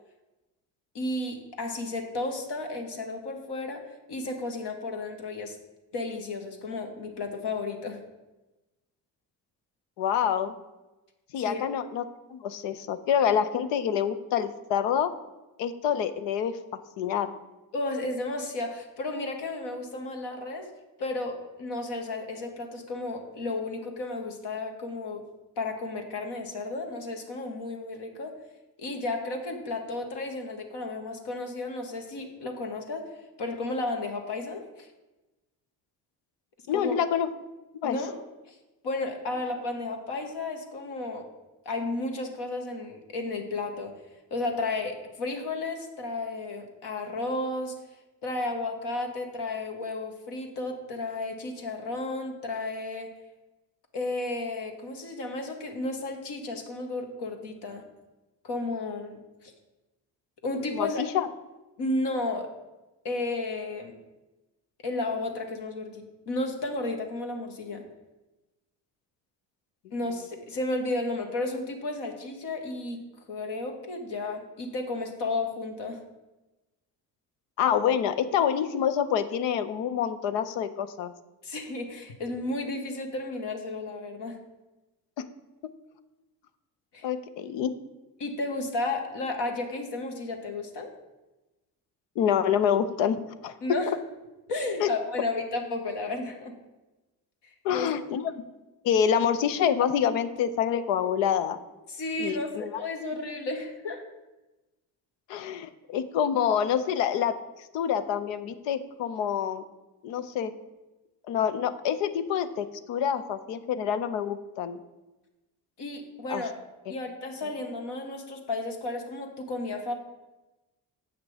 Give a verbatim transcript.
y así se tosta el cerdo por fuera y se cocina por dentro y es delicioso, es como mi plato favorito. Wow. Sí, acá Sí, no, no tenemos eso. Creo que a la gente que le gusta el cerdo, esto le, le debe fascinar. uh, es demasiado, pero mira que a mí me gusta más la res, pero no sé, o sea, ese plato es como lo único que me gusta como para comer carne de cerdo, no sé, es como muy, muy rico. Y ya creo que el plato tradicional de Colombia más conocido, no sé si lo conozcas, pero es como la bandeja paisa. Es No, no la como, conozco. Pues, ¿no? Bueno, a ver, la bandeja paisa es como, hay muchas cosas en, en el plato. O sea, trae frijoles, trae arroz, trae aguacate, trae huevo frito, trae chicharrón, trae, eh, ¿cómo se llama eso? Que no es salchicha, es como gor- gordita, como un tipo de... sal- ¿morcilla? No, eh, en la otra que es más gordita, no es tan gordita como la morcilla. No sé, se me olvidó el nombre, pero es un tipo de salchicha y creo que ya. Y te comes todo junto. Ah, bueno, está buenísimo eso porque tiene como un montonazo de cosas. Sí, es muy difícil terminárselo, la verdad. Ok. ¿Y te gusta, la, ah, ya que hiciste morcilla, ¿te gusta? No, no me gustan. ¿No? Ah, bueno, a mí tampoco, la verdad. No sé. No, que la morcilla es básicamente sangre coagulada. Sí, no Y me sé, da- es horrible. es como, no sé, la, la textura también, ¿viste? Es como, no sé, no, no, ese tipo de texturas así en general no me gustan. Y bueno, Así y que, ahorita saliéndonos de nuestros países, ¿cuál es como tu comida favorita?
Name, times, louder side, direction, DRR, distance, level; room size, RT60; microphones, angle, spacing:
voice 1, 0.9-3.8 4.1-5.6 5.9-8.0 11.4-11.7 17.7-20.7 21.0-25.2 25.6-28.3 28.8-33.0 33.4-34.9 36.7-37.0 37.8-38.1 38.5-38.6 38.8-41.3 41.6-43.9 44.3-47.7 48.2-53.1 53.9-57.8 58.4-59.5 60.4-61.0 61.8-62.5 63.0-64.0 64.8-67.8 69.9-73.0 73.3-76.0 81.4-84.4 86.9-87.1 88.2-90.9 93.6-93.9 94.5-96.5 97.7-97.9 101.9-104.0 115.8-116.5 116.9-119.9, left 2 dB, 70° left, 3 dB, 1.5 m, -33 dB
voice 2, 10.0-10.5 11.3-12.0 12.3-15.1 15.6-16.5 17.0-17.3 36.7-37.3 37.8-38.0 60.7-61.3 77.6-81.1 85.2-85.3 87.0-87.7 92.2-93.5 94.8-94.9 97.6-98.3 98.8-101.6 102.2-102.7 105.3-107.3 107.7-109.6 110.0-110.5 111.3-114.8 116.3-116.4, left 8 dB, 85° left, 11 dB, 0.6 m, -27 dB
7.4 x 5.9 x 4.9 m, 1.1 s
supercardioid pair, 60°, 43 cm